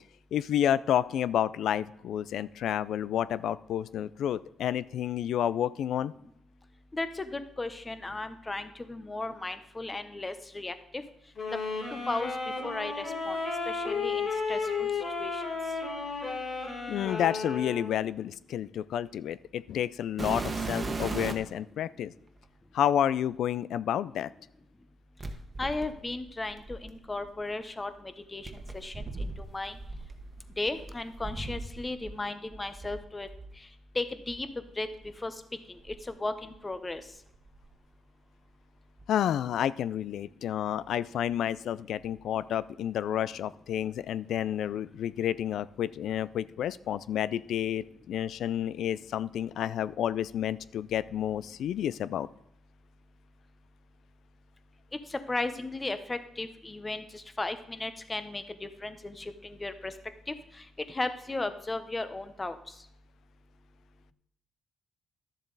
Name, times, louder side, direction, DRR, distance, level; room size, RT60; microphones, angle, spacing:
voice 1, 0.3-6.1 16.9-22.1 22.7-24.3 39.1-52.3, left 10 dB, 75° left, 18 dB, 0.3 m, -30 dB
voice 2, 6.9-11.0 12.1-12.3 12.6-13.4 13.7-14.9 15.2-15.4 25.6-29.1 29.4-29.8 30.6-33.3 33.9-34.5 34.8-34.9 35.2-35.3 35.7-37.0 55.1-59.9 60.3-60.4 60.8-62.6, left 2 dB, 20° left, 11 dB, 0.9 m, -35 dB
sound 1, 11.3-17.9, left 4 dB, 50° left, 3.5 m, -33 dB
sound 2, 20.2-21.6 22.4-22.5 25.2-27.3 28.4-32.2 32.5-33.5 34.3-34.4 35.0-35.1 35.8-36.9 37.2-37.7 39.0-39.1, right 3 dB, 30° right, 1.2 m, -38 dB
11.5 x 7.2 x 4.0 m, 0.77 s
cardioid pair, 90°, 0 cm